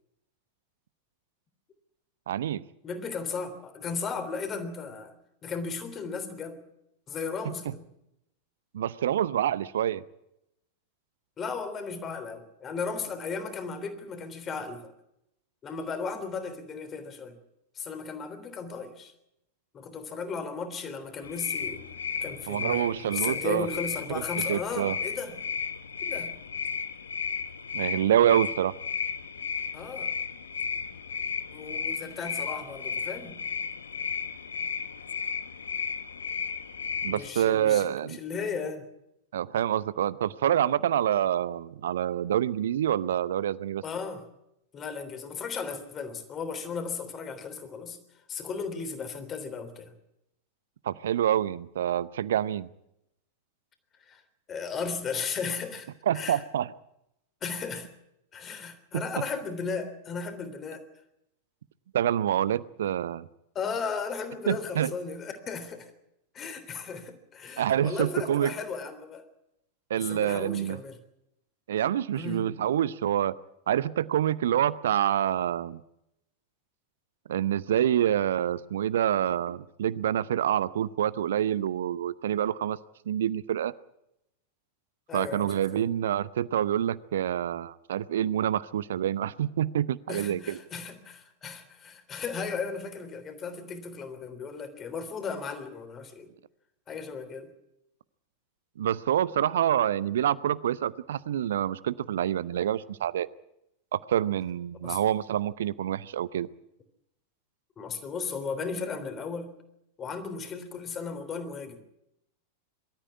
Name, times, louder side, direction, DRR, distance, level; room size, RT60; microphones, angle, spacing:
voice 1, 2.3-2.6 8.7-10.0 22.5-23.7 24.1-24.2 24.5-25.0 27.7-28.7 37.0-38.2 39.3-43.8 50.8-52.7 56.1-56.7 58.9-59.0 61.9-63.3 64.5-64.9 67.6-68.5 69.9-70.8 71.7-73.3 73.7-75.8 77.3-82.8 83.1-83.7 85.1-90.6 98.8-103.3 103.9-106.5, right 10 dB, 60° right, 19 dB, 0.7 m, -27 dB
voice 2, 2.8-5.1 5.4-6.6 7.1-7.9 11.4-14.9 15.6-17.4 17.8-19.1 19.7-21.9 22.2-25.4 26.0-26.4 29.7-30.1 31.5-33.4 37.1-38.9 43.8-44.2 44.7-48.0 48.3-49.9 54.1-54.2 54.5-55.9 56.1-56.4 57.4-57.9 58.3-60.8 63.6-65.9 66.3-69.2 70.0-71.0 72.1-72.5 85.1-85.9 90.1-96.3 96.9-97.5 104.8-105.0 107.8-109.5 110.0-111.8, left 5 dB, 25° left, 9 dB, 3.4 m, -35 dB
sound 1, 21.2-37.3, left 6 dB, 70° left, 1.1 m, -34 dB
22.5 x 13.5 x 9.8 m, 0.83 s
figure-of-eight pair, 90°, 0 cm